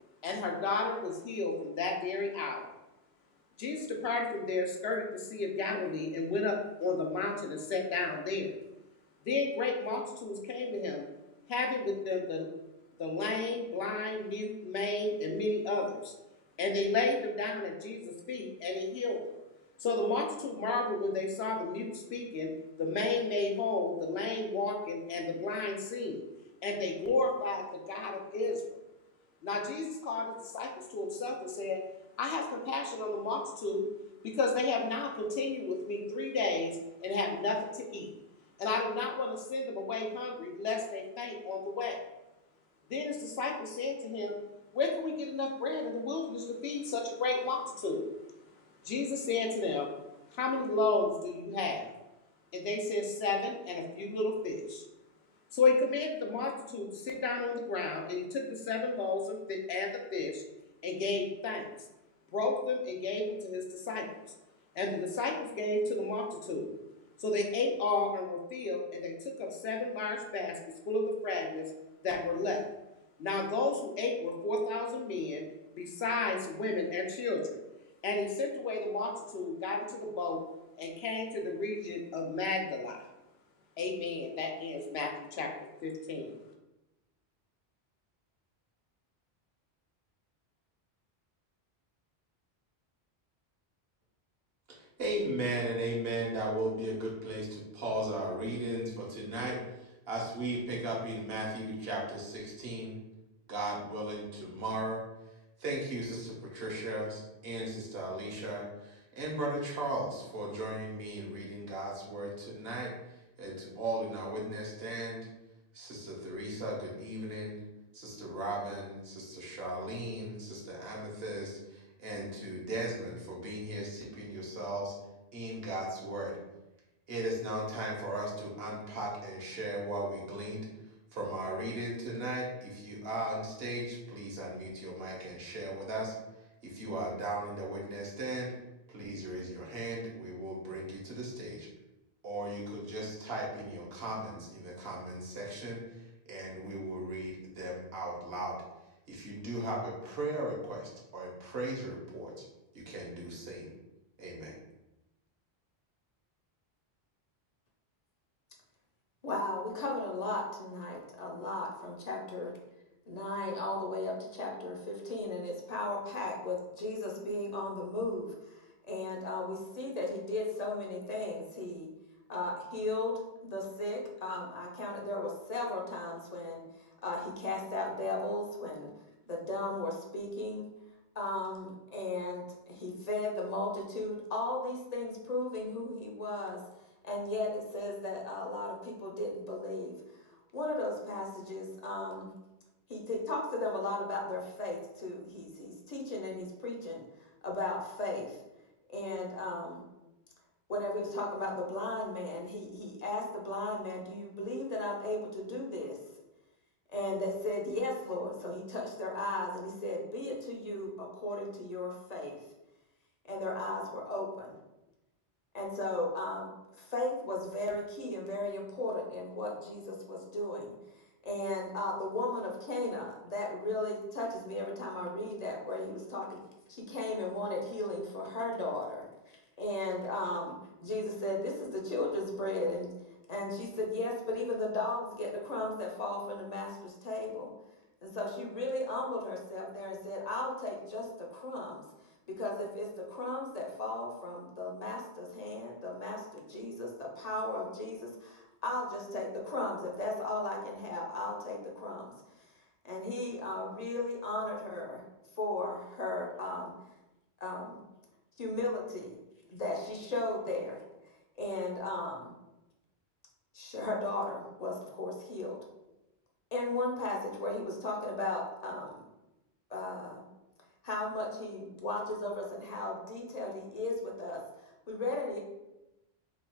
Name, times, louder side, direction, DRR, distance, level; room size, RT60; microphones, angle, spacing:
voice 1, 0.2-2.7 3.6-8.5 9.3-11.1 11.5-12.5 13.0-16.1 16.6-19.2 19.8-22.5 22.8-26.2 26.6-28.6 29.4-31.8 32.2-33.9 34.2-38.1 38.6-42.0 42.9-44.3 44.7-48.0 48.8-49.9 50.3-51.9 52.5-54.8 55.5-60.4 60.8-61.7 62.3-64.1 64.7-66.7 67.2-70.6 70.9-71.7 72.0-72.6 73.2-75.4 75.8-77.6 78.0-80.4 80.8-83.0 83.8-85.5 85.8-86.3, left 3 dB, 75° left, 2 dB, 0.9 m, -33 dB
voice 2, 94.7-103.0 103.5-115.3 115.7-117.6 117.9-125.0 125.3-126.4 127.1-138.5 138.9-141.7 142.2-148.6 149.1-152.5 152.7-153.7 154.2-154.5, right 1 dB, 65° right, -3 dB, 1.2 m, -37 dB
voice 3, 159.2-162.5 163.1-171.9 172.3-176.6 177.0-178.9 179.3-180.7 181.2-186.6 187.0-190.0 190.5-192.3 192.9-197.0 197.4-198.4 198.9-199.8 200.7-206.0 206.9-212.4 213.3-214.6 215.5-216.5 216.8-220.7 221.2-226.4 226.7-232.9 233.3-237.5 238.0-241.8 242.4-252.1 252.4-252.5 252.8-255.0 255.4-256.7 257.4-257.8 258.4-259.2 259.5-260.8 261.4-262.4 263.5-265.6 266.5-269.0 269.7-270.2 270.8-275.4, left 2 dB, 45° left, -1 dB, 0.7 m, -36 dB
3.1 x 2.3 x 4.3 m, 0.95 s
omnidirectional pair, 1.1 m